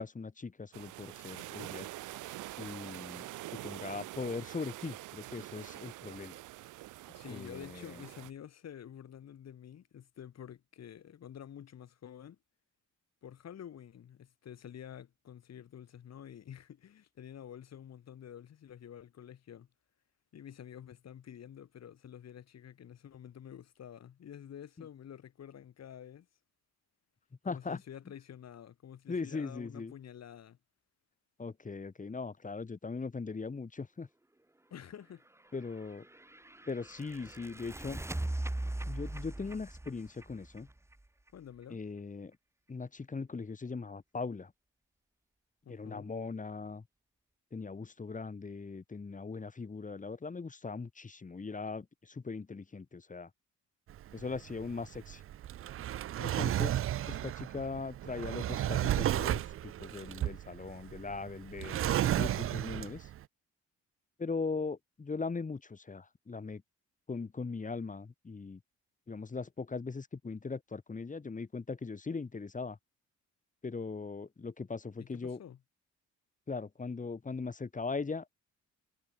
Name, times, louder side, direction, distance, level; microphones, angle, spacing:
voice 1, 0.0-1.9 2.6-3.3 3.5-6.4 7.3-8.0 27.4-27.8 29.1-29.9 31.4-34.1 35.5-36.1 36.7-38.0 38.9-40.7 41.7-42.4 42.7-44.5 45.7-46.8 47.5-53.3 54.1-55.2 56.2-56.8 57.1-63.1 64.2-66.6 67.1-68.6 69.1-72.8 73.6-75.4 76.5-78.3, left 4 dB, 25° left, 2.2 m, -40 dB
sound 1, 0.7-8.3, right 17 dB, 90° right, 1.2 m, -45 dB
voice 2, 7.1-12.4 13.2-19.7 20.3-26.3 27.4-30.6 34.7-35.2 41.3-41.8 45.6-46.1 57.0-57.3 75.0-75.6, left 9 dB, 60° left, 3.1 m, -49 dB
sound 2, 35.5-41.3, right 1 dB, 10° right, 2.1 m, -40 dB
Drawer open or close, 53.9-63.2, right 12 dB, 45° right, 0.4 m, -33 dB
cardioid pair, 90°, 30 cm